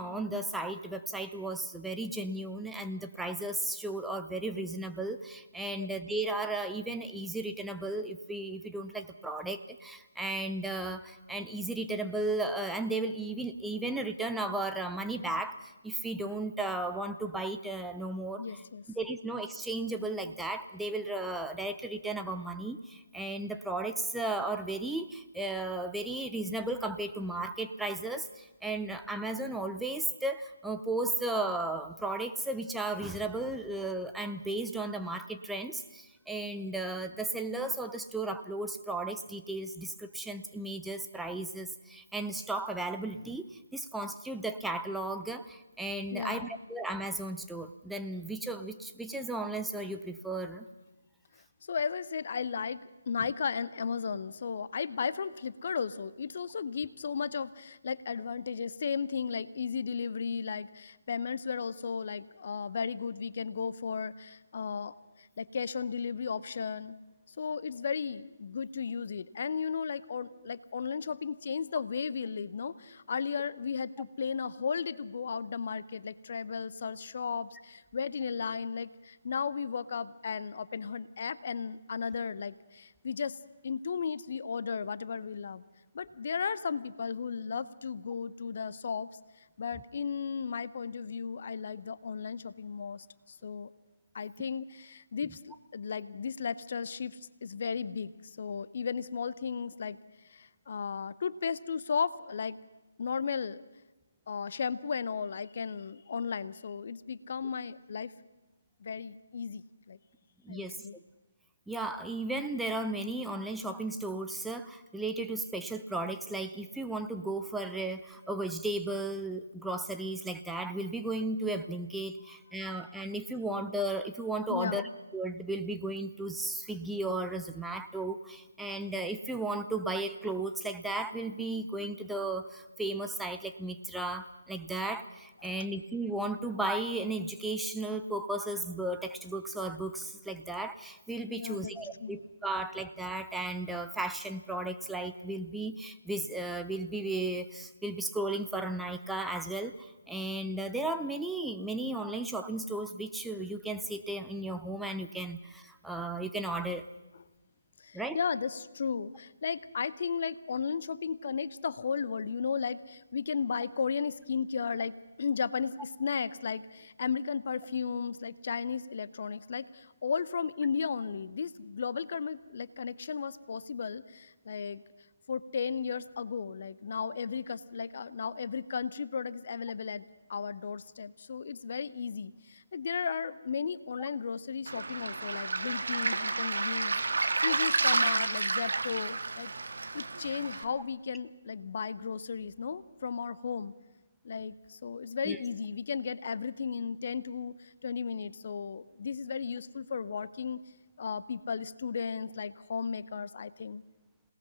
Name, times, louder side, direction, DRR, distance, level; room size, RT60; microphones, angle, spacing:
voice 1, 0.0-18.6 19.0-50.6 110.4-110.8 111.7-156.9 157.9-158.2 195.2-195.4, right 2 dB, 5° right, 6 dB, 0.7 m, -35 dB
voice 2, 18.4-18.8 46.1-46.6 51.7-67.0 67.4-83.4 83.6-85.6 85.9-89.1 89.6-93.7 94.1-100.0 100.2-102.6 103.0-103.6 104.3-108.1 108.8-110.0 110.5-111.0 124.5-124.9 141.4-141.7 142.0-142.1 157.8-174.8 175.3-180.0 180.3-189.5 189.9-193.7 194.2-200.6 201.0-203.8, left 6 dB, 45° left, 17 dB, 0.7 m, -35 dB
Waves surf, 184.7-190.6, right 3 dB, 60° right, 1.7 m, -30 dB
27.0 x 18.0 x 6.2 m, 1.1 s
figure-of-eight pair, 145°, 0 cm